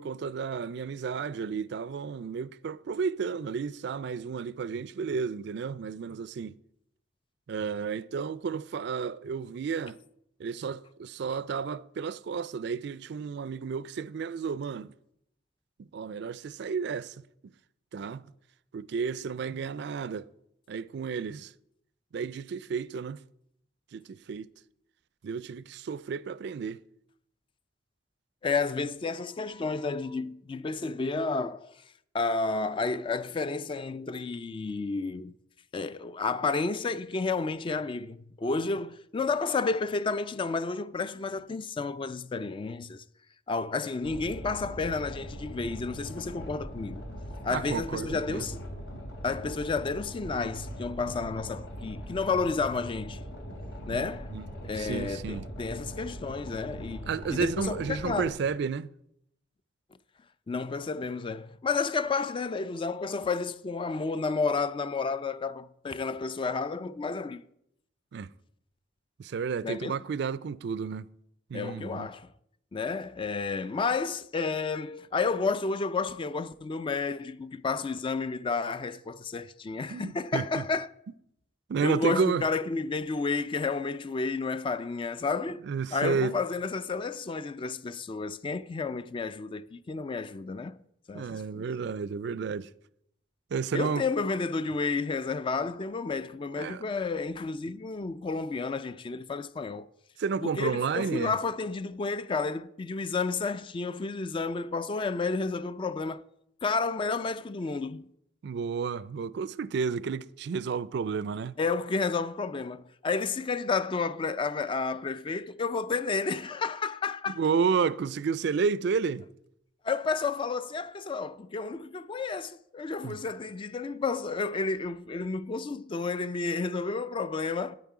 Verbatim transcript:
conta da minha amizade ali, estavam meio que aproveitando ali, tá? Mais um ali com a gente, beleza, entendeu? Mais ou menos assim. Ah, então, quando fa- eu via, ele só, só tava pelas costas. Daí teve- tinha um amigo meu que sempre me avisou, mano, ó, melhor você sair dessa, tá? Porque você não vai ganhar nada aí com eles. Daí dito e feito, né? Dito e feito. Daí eu tive que sofrer para aprender. É, às vezes tem essas questões, né, de, de, de perceber a, a, a, a diferença entre é, a aparência e quem realmente é amigo. Hoje eu, não dá para saber perfeitamente não, mas hoje eu presto mais atenção a algumas experiências. Ao- Assim, ninguém passa a perna na gente de vez. Eu não sei se você concorda comigo. Às Ah, vezes as pessoas concordo, já deu, concordo. as pessoas já deram sinais que iam passar na nossa, que, que não valorizavam a gente, né? Sim, É, tem, sim. tem essas questões, né? E, Às, às e vezes depois só não- a fica gente não claro. percebe, né? Não percebemos, é. Mas acho que a parte, né, da ilusão, o pessoal faz isso com amor, namorado, namorada acaba pegando a pessoa errada, quanto mais amigo. É, isso é verdade. Não Tem é que tomar mesmo? cuidado com tudo, né? É o que eu Uhum. acho, né? É, mas é, aí eu gosto, hoje eu gosto de quem? Eu gosto do meu médico que passa o exame e me dá a resposta certinha. Não, Eu não tem gosto do como. cara que me vende o whey, que é realmente whey, não é farinha, sabe? Eu Aí eu vou sei. fazendo essas seleções entre as pessoas. Quem é que realmente me ajuda aqui, e quem não me ajuda, né? São essas É coisas. verdade, é verdade. É, Você Eu tenho não. meu vendedor de whey reservado e tenho meu médico. Meu médico É, é, inclusive, um colombiano, argentino, ele fala espanhol. você não Porque compra ele, eu fui lá, online? fui atendido com ele, cara. Ele pediu o exame certinho, eu fiz o exame, ele passou o remédio, resolveu o problema. Cara, o melhor médico do mundo. Boa, boa, com certeza. Aquele que te resolve o problema, né? É o que resolve o problema. Aí ele se candidatou a, pre- a- a prefeito, eu votei nele. Boa, conseguiu ser eleito ele? Aí o pessoal falou assim: é porque, ó, porque é o único que eu conheço. Eu já fui ser atendido, ele me passou, eu- ele, eu- ele me consultou, ele me resolveu meu problema.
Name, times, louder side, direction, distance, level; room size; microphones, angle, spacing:
voice 1, 0.0-6.5 7.5-10.0 10.4-14.9 15.8-17.1 17.9-18.3 18.7-20.3 20.7-21.5 22.1-23.2 23.9-24.5 25.2-26.8 47.5-48.5 53.9-54.5 54.8-55.4 57.1-58.9 68.1-68.3 69.2-71.1 71.5-72.1 79.9-80.6 81.7-82.4 85.6-86.4 91.1-92.7 93.5-94.1 96.6-96.8 100.2-101.4 108.4-111.5 117.4-119.2 123.0-123.2, right 5 dB, 65° right, 0.4 m, -32 dB
voice 2, 28.4-31.7 32.1-35.3 35.7-43.0 43.5-47.1 47.4-48.6 49.2-53.2 53.9-54.3 54.6-58.3 60.5-67.4 69.6-69.9 71.5-72.3 72.7-80.9 81.8-85.6 85.9-90.8 91.1-91.7 93.7-99.9 100.4-106.2 106.6-108.1 111.6-117.4 119.8-127.8, left 4 dB, 25° left, 0.3 m, -31 dB
Boat Water vehicle, 44.0-58.3, equal, 80° left, 3.0 m, -41 dB
9.2 x 8.7 x 4.8 m
head